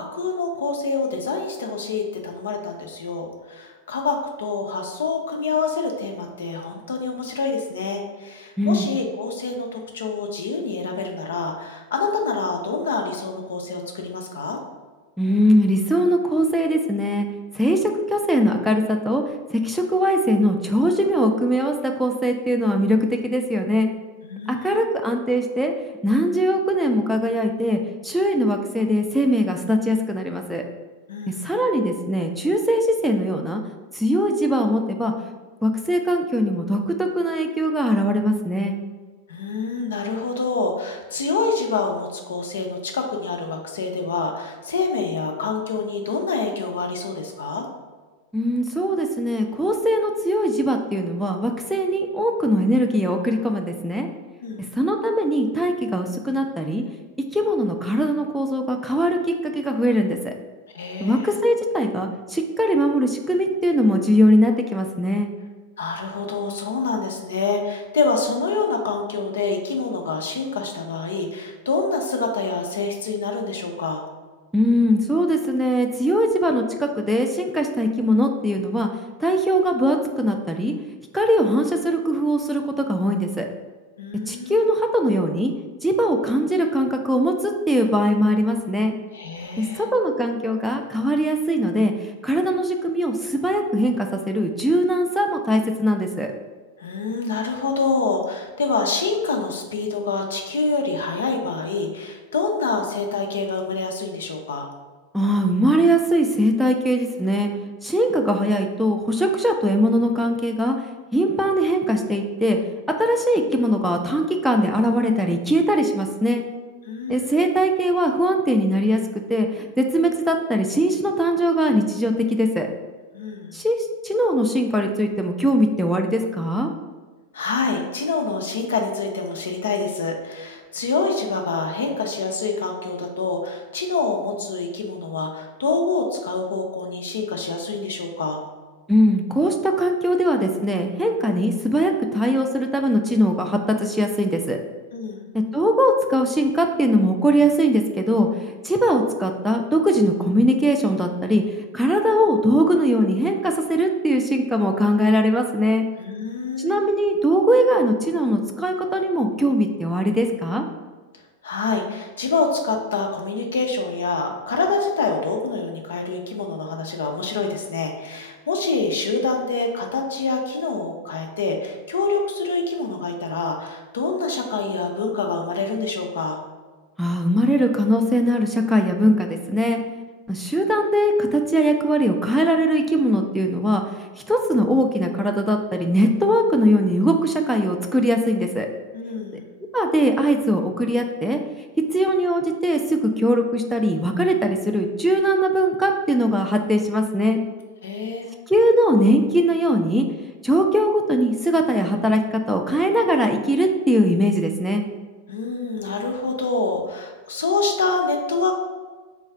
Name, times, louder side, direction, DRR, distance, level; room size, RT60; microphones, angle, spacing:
voice 1, 0.0-14.6 24.2-24.8 31.1-31.5 39.3-47.7 54.4-54.7 60.7-61.3 65.8-74.0 84.0-84.6 89.1-89.8 96.8-104.7 116.9-117.4 123.1-123.6 127.3-138.4 144.9-145.3 156.0-156.7 161.4-176.4 188.9-189.5 197.8-198.3 205.3-208.5, left 4 dB, 65° left, 4 dB, 0.5 m, -26 dB
voice 2, 15.2-17.3 17.5-19.2 19.6-23.9 24.5-25.7 26.0-30.6 31.4-33.6 33.9-35.1 35.6-38.7 48.3-54.1 54.7-56.8 57.3-59.2 59.4-60.3 61.0-65.3 74.5-78.9 79.2-80.7 81.1-83.5 84.3-85.5 85.8-88.9 89.6-91.9 92.2-96.3 105.1-107.5 107.8-110.8 111.1-112.6 113.0-116.4 117.1-119.0 119.3-122.7 123.5-123.8 124.0-126.7 138.9-144.6 145.3-151.4 151.7-155.8 156.6-160.6 177.0-179.8 180.3-183.8 184.3-188.7 189.7-191.4 191.9-197.4 198.5-200.1 200.4-204.8, equal, ahead, 2 dB, 0.4 m, -21 dB
3.9 x 2.3 x 4.5 m, 1.3 s
figure-of-eight pair, 90°, 0 cm